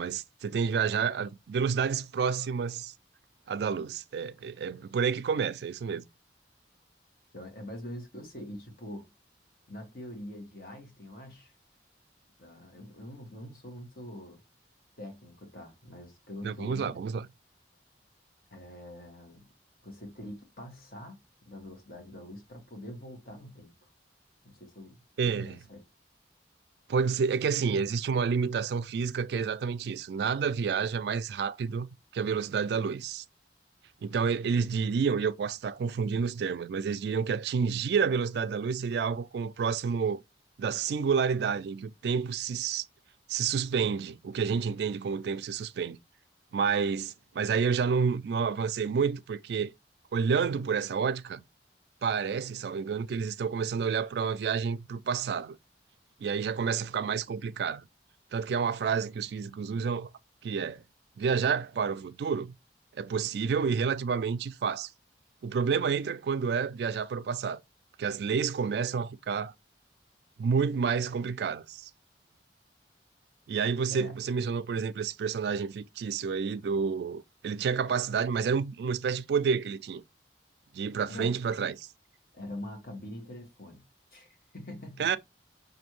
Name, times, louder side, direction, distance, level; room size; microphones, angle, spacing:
voice 1, 0.0-2.9 3.5-6.1 16.4-17.3 25.2-25.6 26.9-31.9 32.1-33.2 34.0-40.2 40.6-42.9 43.3-46.0 46.5-49.7 50.1-51.4 52.0-55.5 56.2-57.8 58.3-60.1 60.4-60.8 61.2-62.5 63.0-64.9 65.4-67.6 68.0-69.5 70.4-71.9 73.5-80.0 80.7-81.9 85.0-85.2, right 6 dB, 65° right, 0.3 m, -29 dB
voice 2, 7.3-9.1 9.7-11.5 12.4-14.4 15.0-17.0 18.5-19.5 19.8-21.2 21.5-23.9 24.4-25.0 25.2-25.8 73.9-74.1 81.1-81.3 82.3-83.8 84.1-85.1, left 1 dB, 55° left, 1.3 m, -44 dB
5.1 x 2.6 x 3.0 m
head